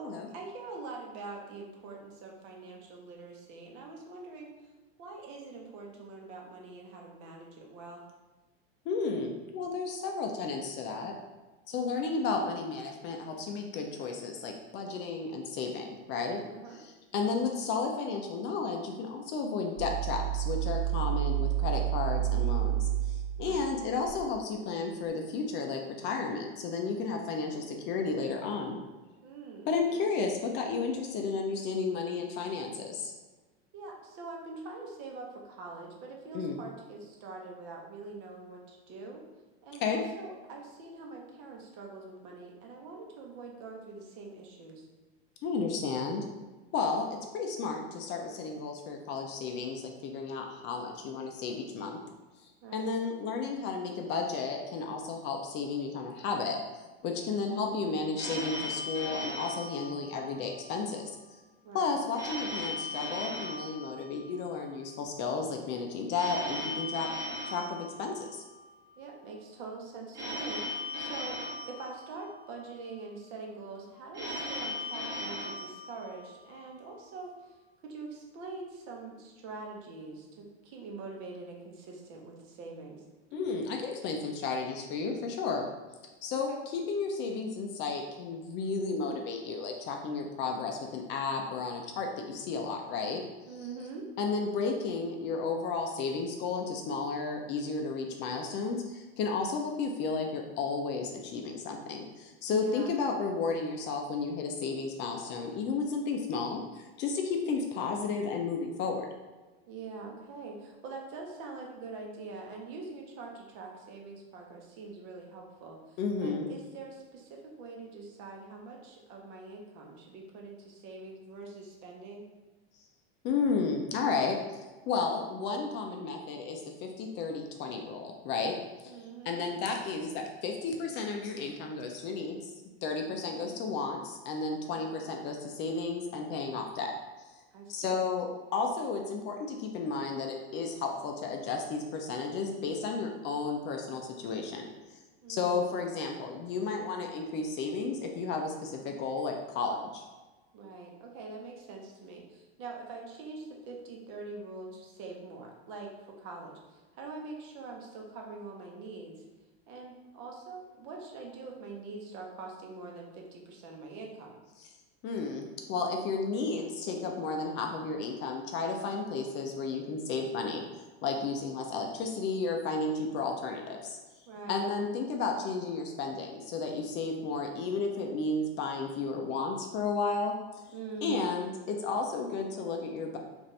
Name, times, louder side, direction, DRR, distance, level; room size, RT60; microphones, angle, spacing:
voice 1, 0.0-4.5 5.0-8.0 16.5-16.8 17.1-17.3 21.3-21.5 23.4-23.8 29.2-30.1 33.7-39.2 39.6-44.8 52.6-52.9 57.5-58.2 61.6-62.0 69.0-77.6 77.8-83.0 86.3-86.6 93.5-94.1 102.5-102.9 109.7-122.2 128.8-129.4 133.2-133.5 134.7-135.0 137.5-138.0 145.2-145.7 150.5-159.2 159.7-164.4 174.3-174.7 180.7-181.3, right 3 dB, 50° right, 0 dB, 0.9 m, -44 dB
voice 2, 8.9-11.2 11.7-16.4 16.7-28.8 29.7-33.1 36.3-36.6 39.8-40.0 45.4-46.2 46.7-52.0 52.4-56.6 57.0-61.1 61.7-67.1 67.5-68.4 83.3-85.7 86.2-93.3 94.2-109.1 116.0-116.5 123.2-124.6 124.9-129.0 129.2-132.5 132.8-136.9 137.7-144.7 145.3-150.0 164.6-164.7 165.0-170.6 171.0-174.0 174.5-180.3 181.0-183.2, left 4 dB, 35° left, 2 dB, 0.4 m, -33 dB
sound 1, 19.8-24.3, right 12 dB, 90° right, 0.5 m, -30 dB
Telephone, 58.2-60.7 62.2-64.6 66.2-68.6 70.1-72.6 74.1-76.6, left 1 dB, 30° right, 1.3 m, -38 dB
4.0 x 2.6 x 3.1 m, 1.2 s
hypercardioid pair, 120°, 31 cm